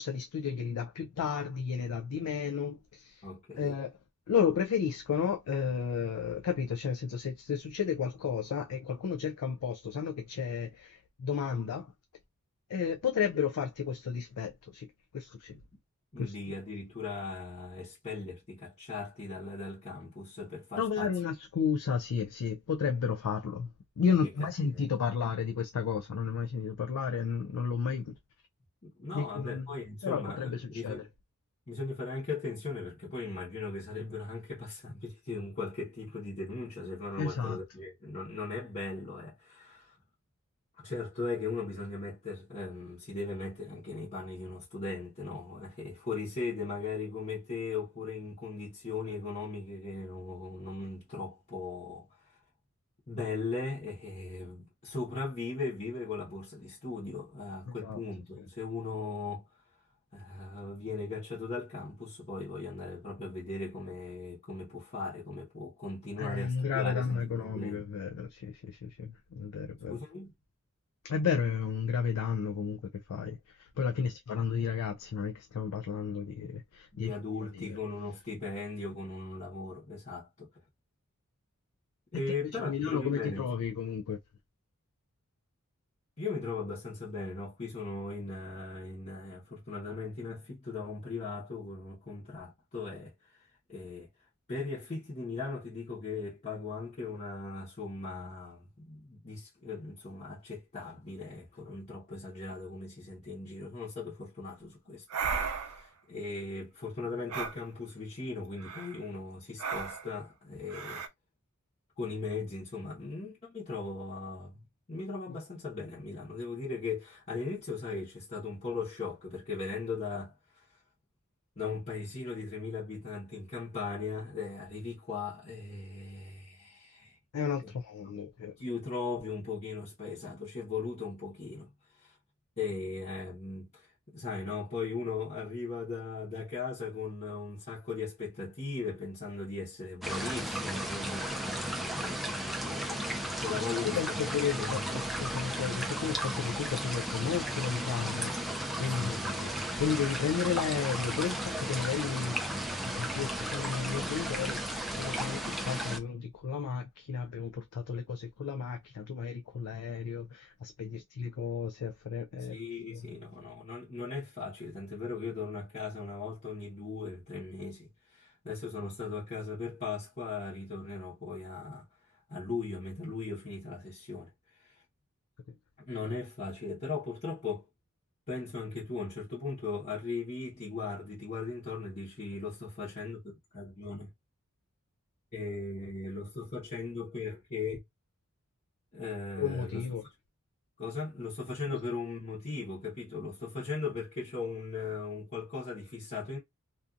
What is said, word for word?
di studio glieli dà più tardi, gliene dà di meno. Okay. Eh, loro preferiscono, eh, capito? Cioè, nel senso, se, se succede qualcosa e qualcuno cerca un posto, sanno che c'è domanda, eh, potrebbero farti questo dispetto, sì, questo sì. Quindi addirittura espellerti, cacciarti dal, dal campus per far trovare spazio. Una scusa, sì, sì, potrebbero farlo. Io non ho mai sentito parlare di questa cosa, non ho mai sentito parlare, non, non l'ho mai... No, vabbè, poi insomma, potrebbe succedere. Bisogna fare anche attenzione perché poi immagino che sarebbero anche passabili di un qualche tipo di denuncia se fanno esatto. qualcosa che non, non è bello, eh. Certo è che uno bisogna mettere, ehm, si deve mettere anche nei panni di uno studente, no? Eh, fuori sede magari come te oppure in condizioni economiche che non, non troppo belle, e sopravvive e vive con la borsa di studio. A quel esatto. punto, se uno eh, viene cacciato dal campus, poi voglio andare proprio a vedere come, come può fare, come può continuare eh, a studiare. Un grave danno economico, è vero, sì, sì, sì, sì, è vero, è vero. Scusami? È vero, è un grave danno comunque che fai. Poi alla fine stiamo parlando di ragazzi, non è che stiamo parlando di, di, di adulti di... con uno stipendio, con un lavoro, esatto. E te invece a Milano come ti trovi comunque? Io mi trovo abbastanza bene, no? Qui sono in, in, fortunatamente in affitto da un privato con un contratto e, e per gli affitti di Milano ti dico che pago anche una somma dis- insomma accettabile, ecco, non troppo esagerato come si sente in giro. Sono stato fortunato su questo. E fortunatamente ho il campus vicino, quindi poi uno si sposta e con i mezzi, insomma, non mi trovo a... mi trovo abbastanza bene a Milano. Devo dire che all'inizio, sai, c'è stato un po' lo shock, perché venendo da, da un paesino di tremila abitanti in Campania, eh, arrivi qua e è un altro mondo. ti trovi un pochino spaesato, ci è voluto un pochino. E, ehm, sai, no? Poi uno arriva da, da casa con un sacco di aspettative, pensando di essere bravissimo. La voglio che questo periodo è stato molto molto lontano, quindi devi prendere l'aereo, poi che magari siamo venuti con la macchina, abbiamo portato le cose con la macchina, tu magari con l'aereo a spedirti le cose, a fare... Eh. Sì, sì, no, no, non, non è facile, tant'è vero che io torno a casa una volta ogni due, tre mesi. Adesso sono stato a casa per Pasqua, ritornerò poi a... a luglio, a metà luglio finita la sessione. Non è facile, però purtroppo penso anche tu a un certo punto arrivi, ti guardi, ti guardi intorno e dici lo sto facendo per ragione. E lo sto facendo perché un eh, lo sto motivo. fa- cosa? Lo sto facendo per un motivo, capito? Lo sto facendo perché ho un, un qualcosa di fissato in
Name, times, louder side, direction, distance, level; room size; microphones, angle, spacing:
voice 1, 0.0-3.2 3.6-3.9 4.3-11.9 12.7-14.9 15.1-15.6 16.2-16.3 20.8-28.2 29.1-29.7 30.0-31.0 37.2-37.6 57.7-58.0 58.4-58.5 66.2-70.0 71.0-77.1 77.4-77.8 82.1-82.2 82.5-84.2 127.3-128.5 143.8-148.3 148.8-149.5 149.8-152.4 153.0-162.6 162.9-163.1 175.5-175.6 189.4-190.0 191.7-191.8, left 7 dB, 90° left, 0.4 m, -33 dB
voice 2, 3.2-3.7 16.1-21.1 24.1-24.3 24.7-24.8 28.8-31.0 31.7-40.0 40.8-52.4 53.1-59.4 60.1-67.8 69.9-70.3 76.9-80.5 82.1-83.4 86.2-94.1 94.5-105.0 105.3-111.0 112.0-120.7 121.6-127.2 127.6-127.7 128.0-128.2 128.6-131.7 132.0-132.2 132.6-144.2 144.5-144.9 148.8-149.7 160.8-161.0 162.4-171.9 172.3-174.8 175.8-177.6 178.3-183.2 183.5-184.1 185.3-187.8 188.9-189.8 190.8-196.4, left 4 dB, 35° left, 1.0 m, -38 dB
sound 1, 105.1-105.8 107.3-107.6 108.6-109.0 109.6-110.1 110.7-111.1, right 6 dB, 80° right, 0.5 m, -35 dB
sound 2, 140.0-156.0, equal, ahead, 0.3 m, -35 dB
2.5 x 2.5 x 2.5 m
head